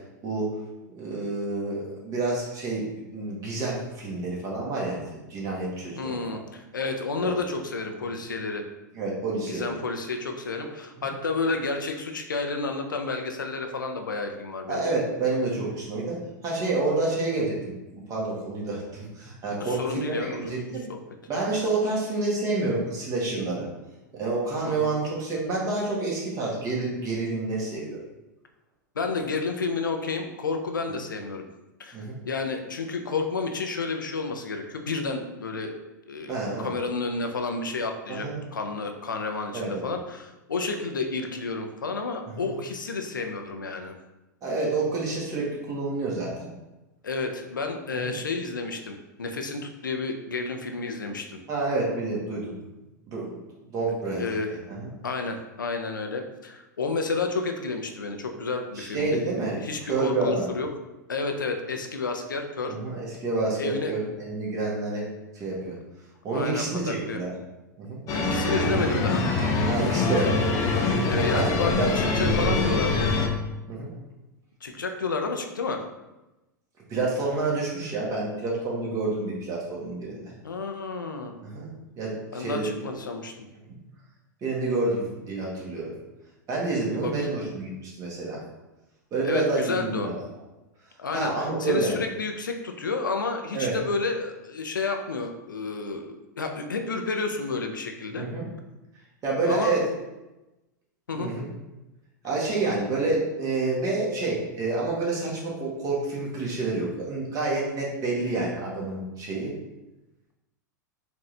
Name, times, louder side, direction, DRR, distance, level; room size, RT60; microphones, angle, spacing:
voice 1, 0.9-5.0 5.3-6.2 7.2-7.4 8.9-9.7 11.0-11.1 14.7-20.9 21.3-23.7 24.1-28.0 31.9-32.2 36.3-36.7 38.1-38.4 39.5-39.8 42.4-42.5 44.4-46.5 47.9-48.2 51.5-52.5 53.1-53.3 53.7-54.9 58.7-60.5 62.7-65.1 65.3-65.8 66.2-67.3 67.8-68.0 69.6-70.4 71.3-72.6 73.7-73.9 76.9-80.3 81.4-81.7 81.9-82.8 83.7-83.8 84.4-85.9 86.5-88.4 89.1-90.2 91.1-91.9 93.5-93.7 98.2-98.5 99.2-99.8 101.1-101.5 102.2-109.5, right 3 dB, 35° right, -4 dB, 1.4 m, -28 dB
voice 2, 6.0-8.7 9.4-14.8 19.6-20.5 20.9-21.0 24.6-24.9 29.0-31.5 31.8-32.0 32.3-35.7 36.1-44.0 47.0-51.4 54.1-54.6 55.0-59.2 59.6-60.7 61.1-62.8 63.6-63.9 66.3-67.2 68.3-69.2 71.1-73.1 74.6-75.8 80.4-81.3 82.3-83.5 86.9-87.3 89.2-90.1 91.0-98.3 99.5-99.8 101.1-101.4, left 4 dB, 90° left, 4 dB, 0.5 m, -31 dB
sound 1, 68.1-73.3, left 3 dB, 35° left, 0.7 m, -24 dB
4.2 x 2.6 x 3.2 m, 1.0 s
hypercardioid pair, 100°, 10 cm